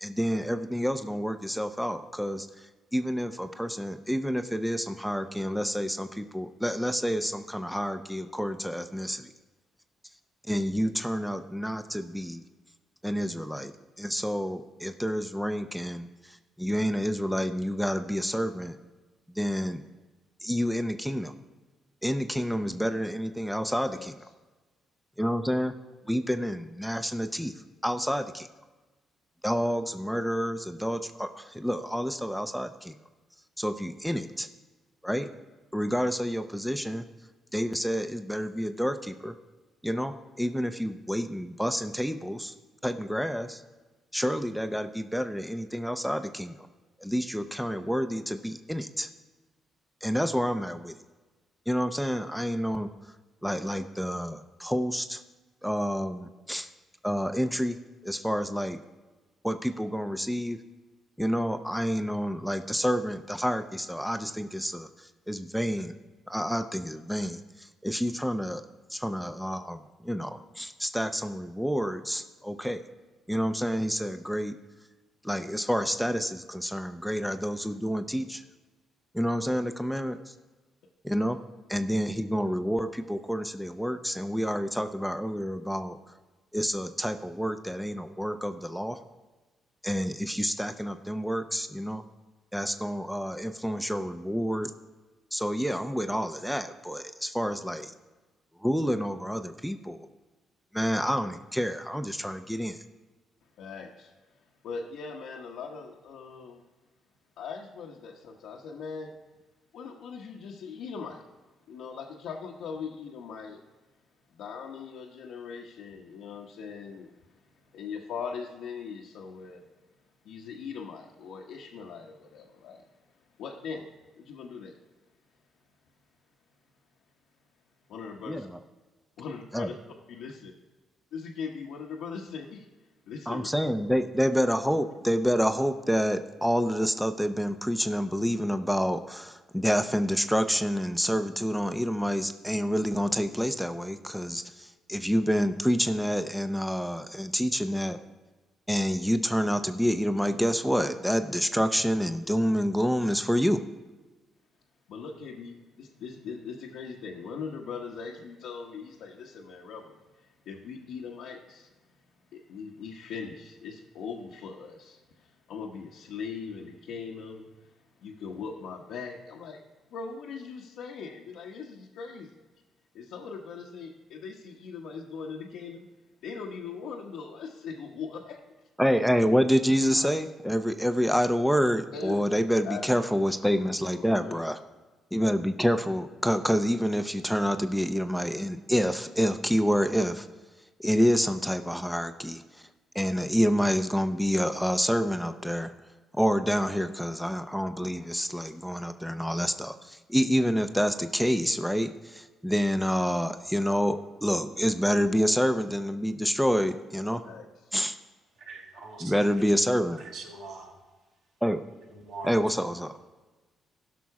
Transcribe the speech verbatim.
and then everything else gonna work itself out. Because even if a person, even if it is some hierarchy, and let's say some people, let, let's say it's some kind of hierarchy according to ethnicity, and you turn out not to be an Israelite, and so if there's rank and you ain't an Israelite and you gotta be a servant, then you in the kingdom. In the kingdom is better than anything outside the kingdom. You know what I'm saying? Weeping and gnashing of teeth outside the kingdom. Dogs, murderers, adultery, look, all this stuff outside the kingdom. So if you in it, right, regardless of your position, David said it's better to be a doorkeeper. You know, even if you waiting, busting tables, cutting grass, surely that got to be better than anything outside the kingdom. At least you're counted worthy to be in it. And that's where I'm at with it. You know what I'm saying? I ain't no like like the post um, uh, entry as far as like what people gonna receive. You know, I ain't on like the servant, the hierarchy stuff. I just think it's a it's vain. I, I think it's vain. If you're trying to trying to uh, you know stack some rewards, okay. You know what I'm saying? He said, great. Like as far as status is concerned, great are those who do and teach. You know what I'm saying? The commandments. You know, and then he gonna reward people according to their works. And we already talked about earlier about it's a type of work that ain't a work of the law. And if you stacking up them works, you know, that's gonna uh, influence your reward. So yeah, I'm with all of that. But as far as like ruling over other people, man, I don't even care. I'm just trying to get in. Facts. But yeah, man, a lot of um, I ask brothers that sometimes. I said, man, what what if you just an Edomite? You know, like a chocolate covered Edomite, down in your generation. You know what I'm saying? In your father's lineage somewhere, he's an Edomite or Ishmaelite or whatever, right? What then? What you gonna do then? One of the brothers, yeah. one of the brothers, hey. listen, listen, K B, one of the brothers say, listen. I'm saying they, they better hope, they better hope that all of the stuff they've been preaching and believing about death and destruction and servitude on Edomites ain't really gonna take place that way. Because if you've been preaching that and uh and teaching that, and you turn out to be an Edomite, guess what? That destruction and doom and gloom is for you. But look, K B, this this this, this the crazy thing. One of the brothers actually told me, he's like, listen, man, rebel, if we Edomites, it, we we finished. It's over for us. I'm gonna be a slave in the kingdom. You can whoop my back. I'm like, bro, what is you saying? He's like, this is crazy. And some of the brothers say, if they see Edomites going to the kingdom, they don't even want to go. I said, what? Hey, hey, what did Jesus say? Every every idle word, boy, they better be careful with statements like that, bruh. You better be careful, because even if you turn out to be an Edomite, and if, if, keyword if, it is some type of hierarchy, and the Edomite is going to be a, a servant up there, or down here, because I, I don't believe it's like going up there and all that stuff. E- even if that's the case, right, then, uh, you know, look, it's better to be a servant than to be destroyed, you know? Better be a servant. Hey, hey, what's up, what's up?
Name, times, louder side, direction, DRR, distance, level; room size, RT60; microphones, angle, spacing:
voice 1, 0.0-2.5 2.9-9.3 10.5-12.4 13.0-13.7 14.0-18.8 19.3-19.8 20.4-21.3 22.0-24.1 25.2-25.7 26.1-27.5 27.8-28.5 29.4-32.9 33.6-34.5 35.0-35.3 35.7-37.0 37.5-39.3 39.8-42.5 42.8-43.6 44.1-46.6 47.0-49.1 50.0-50.9 51.7-52.9 53.4-55.2 55.6-56.7 57.0-57.8 58.0-58.8 59.4-60.6 61.2-66.0 66.3-68.6 68.9-72.8 73.3-74.6 75.2-78.4 79.1-80.3 81.0-81.4 81.7-86.0 86.5-89.0 89.8-92.0 92.5-94.7 95.3-97.9 98.6-100.0 100.7-102.8 128.3-128.6 129.5-129.7 133.3-148.0 148.7-153.6 178.8-184.6 185.1-190.3 190.8-192.6 192.9-195.7 196.1-207.2 207.7-208.0 209.0-210.0 211.4-211.6 212.2-213.0, equal, ahead, 8 dB, 0.6 m, -28 dB
voice 2, 103.6-104.1 104.6-106.6 107.4-109.2 109.7-111.2 111.7-113.6 114.3-117.1 117.7-119.7 120.2-122.9 123.4-123.9 124.2-124.8 127.9-128.5 129.2-129.7 130.1-130.5 131.1-132.7 133.1-133.5 154.9-161.7 162.3-167.7 168.0-169.6 169.9-172.3 172.9-175.9 176.2-178.4 178.9-179.0 179.9-180.1 181.9-182.2 182.6-182.8 183.9-184.4 207.2-207.7, left 5 dB, 85° left, -2 dB, 1.0 m, -40 dB
voice 3, 208.4-209.4 210.0-210.7 211.9-212.3, right 3 dB, 75° right, 1 dB, 2.1 m, -43 dB
16.0 x 6.2 x 4.8 m, 1.2 s
cardioid pair, 90°, 0 cm